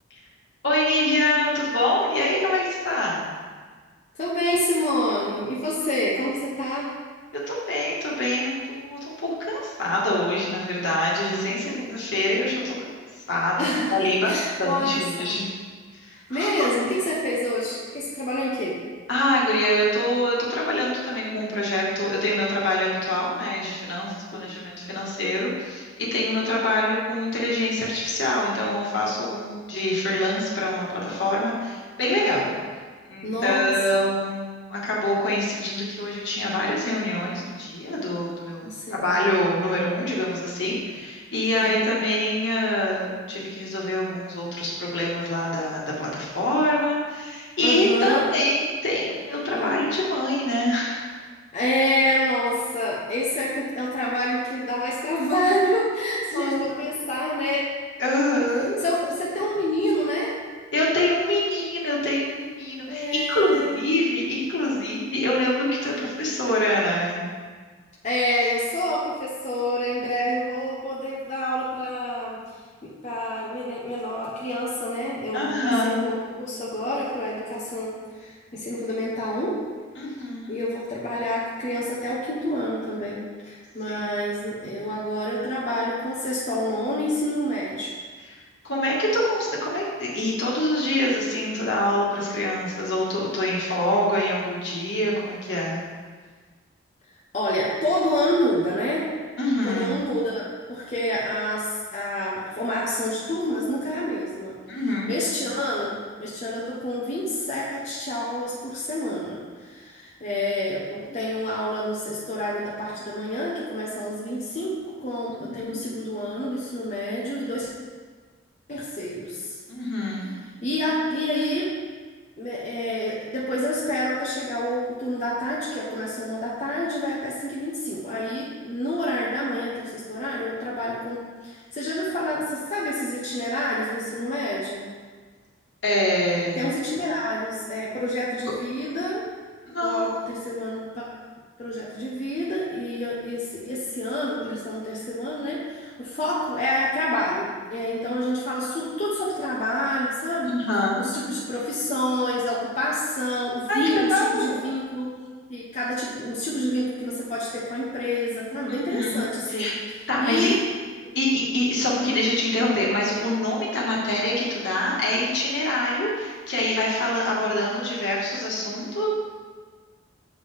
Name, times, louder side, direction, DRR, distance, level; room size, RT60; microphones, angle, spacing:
voice 1, 0.6-3.3 7.5-12.9 13.3-15.4 15.9-16.7 19.1-32.5 33.1-51.1 56.3-56.8 58.0-58.8 60.7-67.2 75.3-76.0 80.0-80.6 83.9-84.1 88.6-95.8 99.4-99.9 104.7-105.1 111.0-111.1 115.3-115.7 119.7-120.3 135.8-136.7 139.7-140.1 150.5-151.0 153.7-154.5 158.7-159.7 160.1-160.5 161.1-169.1, left 1 dB, 75° left, -4 dB, 1.6 m, -25 dB
voice 2, 4.2-6.9 11.6-11.9 13.5-15.4 16.1-18.8 24.3-24.5 32.2-32.4 33.2-34.0 38.6-39.0 41.5-41.8 47.6-48.3 49.5-49.7 51.5-57.6 58.4-58.5 58.8-60.4 62.9-63.8 65.8-66.1 68.0-72.4 72.8-79.6 80.5-87.9 97.3-99.1 99.6-104.6 105.1-117.7 118.7-119.6 120.6-121.7 122.4-134.9 136.6-139.3 139.8-141.0 141.6-150.5 151.0-155.1 155.5-159.7 160.2-160.6 161.0-161.1 163.8-164.0, left 1 dB, 40° left, -6 dB, 0.9 m, -28 dB
7.2 x 5.1 x 3.4 m, 1.5 s
head